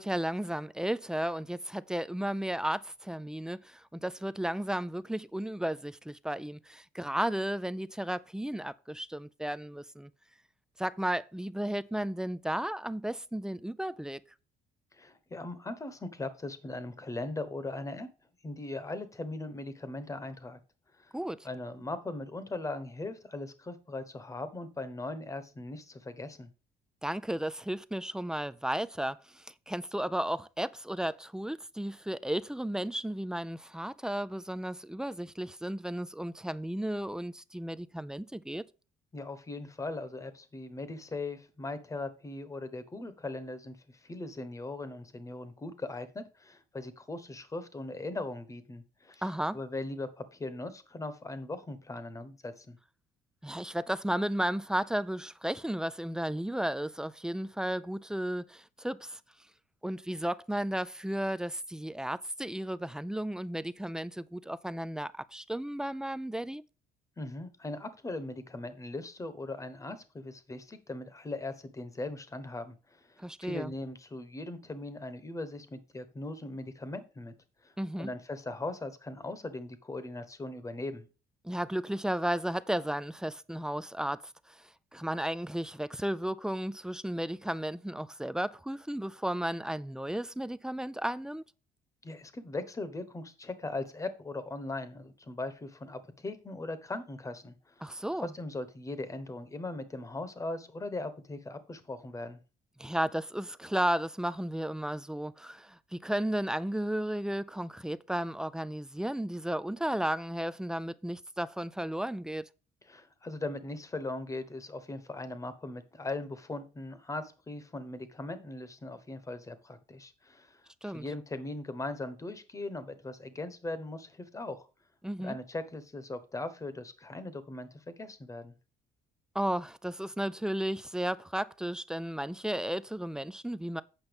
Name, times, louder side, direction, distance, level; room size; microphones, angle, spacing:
voice 1, 0.0-10.1 10.8-14.2 21.1-21.5 27.0-38.6 49.2-49.6 53.4-59.2 59.8-66.6 73.2-73.7 77.8-78.1 81.4-84.6 84.9-91.4 97.8-98.3 102.8-112.4 120.8-121.0 125.0-125.4 129.3-133.8, right 1 dB, 5° right, 0.4 m, -34 dB
voice 2, 14.9-18.1 18.4-20.6 20.9-21.1 21.4-26.5 39.1-49.2 49.5-52.8 67.2-77.3 77.6-77.7 78.0-81.0 92.0-102.4 112.8-124.7 125.2-128.5, left 2 dB, 20° left, 1.2 m, -39 dB
8.1 x 5.6 x 5.2 m
cardioid pair, 110°, 17 cm